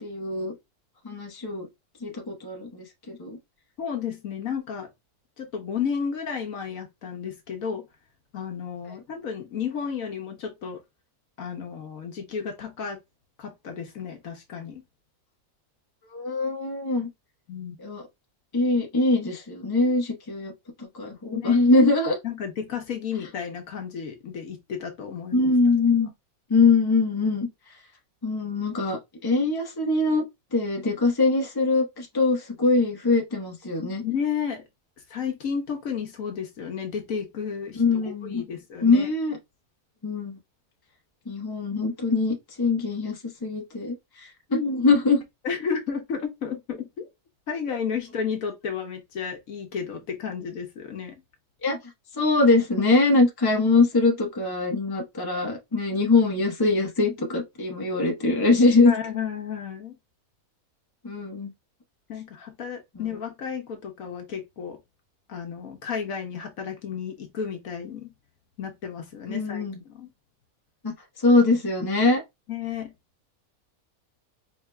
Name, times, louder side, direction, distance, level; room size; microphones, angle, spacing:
voice 1, 0.0-0.5 1.0-1.7 2.0-3.4 16.1-17.1 17.8-18.0 18.5-20.5 20.9-22.2 25.3-26.1 26.5-27.5 28.2-30.2 30.5-34.0 37.7-38.4 38.8-39.4 40.0-40.4 41.3-45.2 51.6-51.8 52.2-58.9 61.0-61.5 69.3-69.7 70.8-70.9 71.2-72.2, left 3 dB, 20° left, 0.9 m, -22 dB
voice 2, 3.8-4.9 5.4-7.9 8.3-10.8 11.4-13.0 13.4-14.8 17.5-17.8 21.3-21.6 22.2-25.5 34.0-34.6 35.1-39.1 45.4-47.1 47.5-51.2 58.9-60.0 62.1-64.8 65.3-68.1 68.6-70.1 72.5-72.9, left 7 dB, 70° left, 1.3 m, -32 dB
4.8 x 3.2 x 2.2 m
omnidirectional pair, 1.6 m